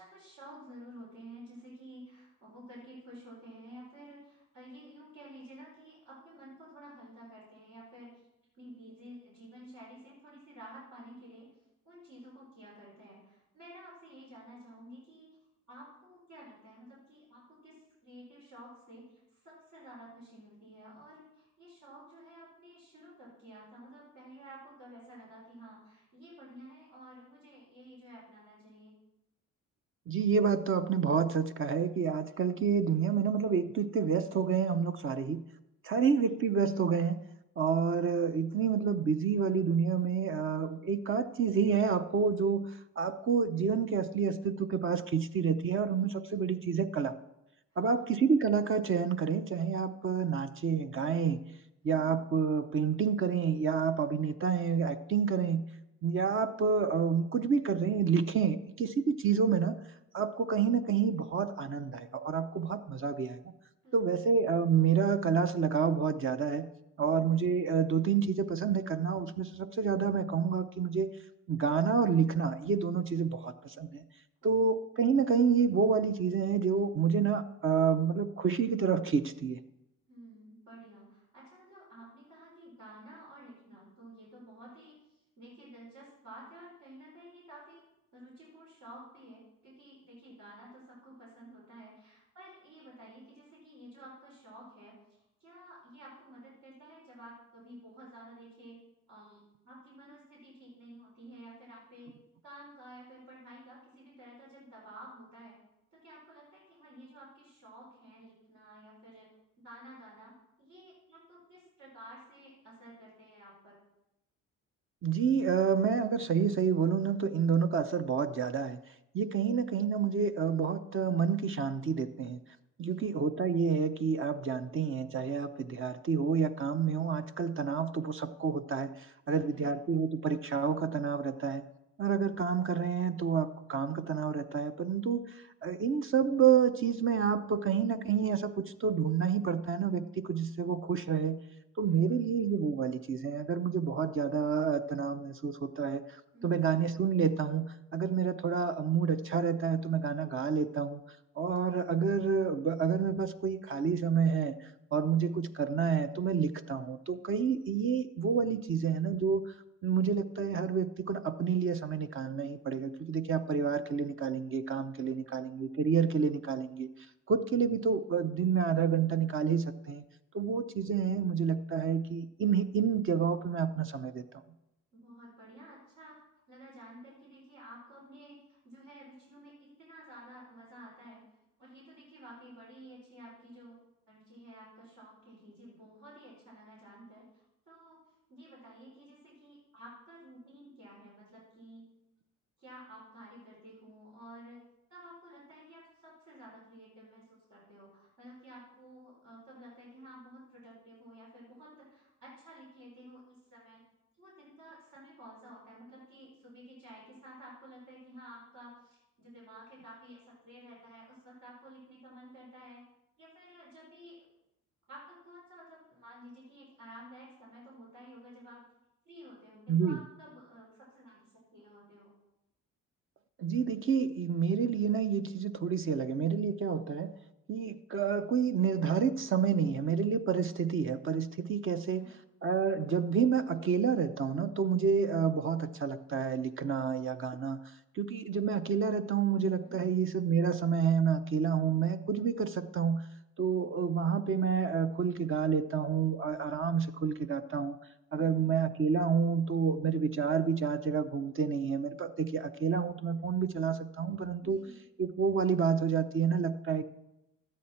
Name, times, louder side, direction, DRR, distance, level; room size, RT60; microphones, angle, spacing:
voice 1, 0.0-8.2 8.5-15.3 15.7-28.9 47.7-48.0 63.8-64.2 67.0-67.2 80.1-87.9 88.1-98.8 99.1-102.1 102.4-105.6 105.9-109.3 109.6-110.3 110.6-113.8 122.8-123.1 129.2-129.8 141.9-142.2 146.3-146.6 165.0-165.3 174.9-176.2 176.5-181.2 181.6-183.8 184.1-188.0 188.3-191.9 192.6-194.6 194.9-203.8 204.2-212.8 213.2-214.3 214.9-218.6 219.0-222.1 231.9-232.1 239.6-239.8 248.1-248.5 254.4-254.8, right 1 dB, 75° right, -5 dB, 4.2 m, -52 dB
voice 2, 30.1-35.4 35.8-37.2 37.6-47.1 47.8-51.4 51.8-55.6 56.0-59.8 60.1-63.4 63.9-66.7 67.0-71.1 71.5-74.0 74.4-79.6 115.0-118.8 119.1-122.4 122.8-131.7 132.0-141.4 141.8-151.0 151.4-159.5 159.8-166.9 167.3-170.0 170.3-174.2 219.7-220.0 223.4-227.1 227.5-232.1 232.4-237.6 238.0-243.0 243.4-247.8 248.1-254.6 255.0-256.8, right 6 dB, 45° right, 11 dB, 0.6 m, -29 dB
13.0 x 9.2 x 4.2 m, 0.89 s
cardioid pair, 90°, 30 cm